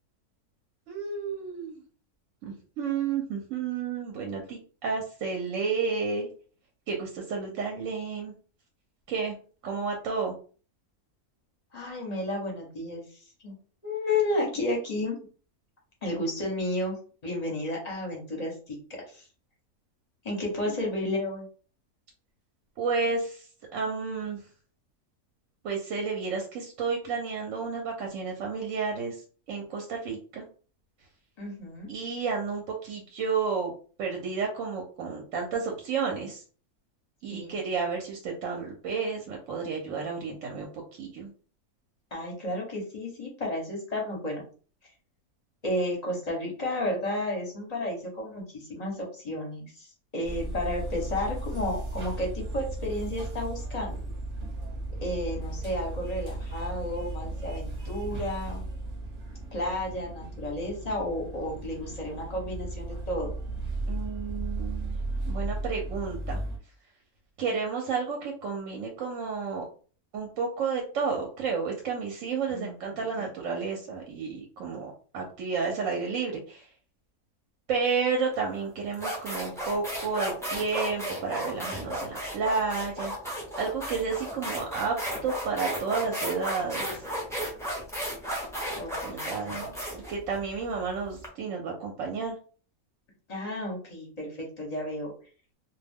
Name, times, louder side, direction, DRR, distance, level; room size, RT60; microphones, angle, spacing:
voice 1, 0.9-1.8 2.4-6.3 6.9-8.3 9.1-9.4 9.6-10.3 20.7-20.8 22.8-23.5 23.7-24.4 25.6-29.2 29.5-30.4 31.9-33.7 34.0-36.4 37.2-41.3 63.9-65.0 65.3-66.4 67.4-69.7 70.1-76.7 77.7-83.1 83.6-85.0 85.2-87.0 89.0-92.4, right 5 dB, 65° right, 1 dB, 0.9 m, -31 dB
voice 2, 11.7-13.0 13.4-13.5 13.8-15.2 16.0-17.0 17.2-18.8 19.1-19.2 20.2-21.5 31.4-31.9 37.3-37.5 42.1-44.4 45.6-49.9 50.1-54.0 55.0-58.7 59.5-63.3 72.5-73.3 88.8-89.6 93.3-95.1, left 1 dB, 35° left, -1 dB, 0.7 m, -32 dB
sound 1, 50.2-66.6, right 2 dB, 35° right, 0.8 m, -35 dB
sound 2, 78.3-78.5 78.9-91.3, equal, 5° left, 0.4 m, -34 dB
2.4 x 2.2 x 3.4 m, 0.40 s
omnidirectional pair, 1.6 m